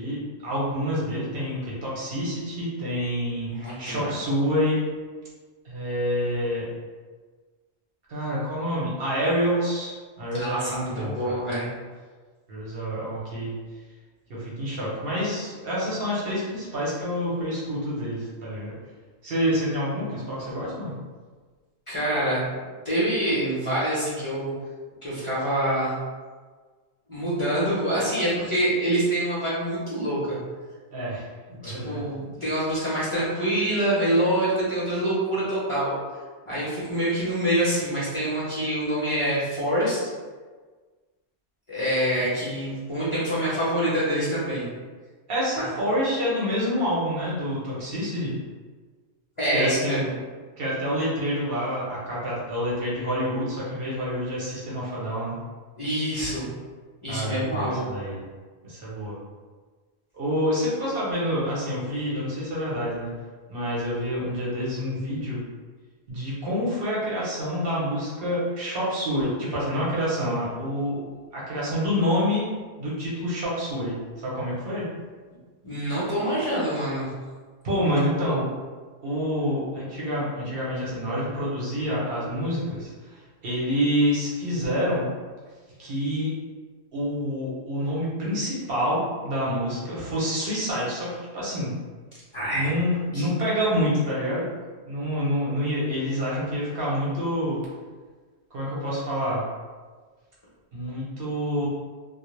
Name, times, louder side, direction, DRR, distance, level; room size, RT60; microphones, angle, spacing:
voice 1, 0.0-4.8 5.6-6.7 8.1-11.4 12.5-13.5 14.3-18.7 19.2-21.0 30.9-31.3 31.5-32.0 45.3-48.4 49.5-50.0 50.6-55.4 57.1-58.2 58.6-59.2 60.1-63.1 63.5-65.4 66.1-71.0 71.3-72.5 72.8-74.9 77.6-78.4 79.0-85.0 85.8-86.3 86.9-91.7 92.5-94.5 94.9-97.6 98.5-99.4 100.7-101.7, equal, 60° right, -6 dB, 0.9 m, -27 dB
voice 2, 3.5-4.1 10.4-11.7 21.9-22.4 22.8-24.5 25.0-25.9 27.1-30.4 31.6-35.9 36.5-40.0 41.7-44.7 45.6-45.7 49.4-50.1 55.8-56.4 57.0-57.9 75.6-77.1 78.1-78.4 92.3-92.7 93.1-93.2, right 1 dB, 35° left, -10 dB, 0.7 m, -26 dB
2.2 x 2.1 x 3.0 m, 1.4 s
omnidirectional pair, 1.1 m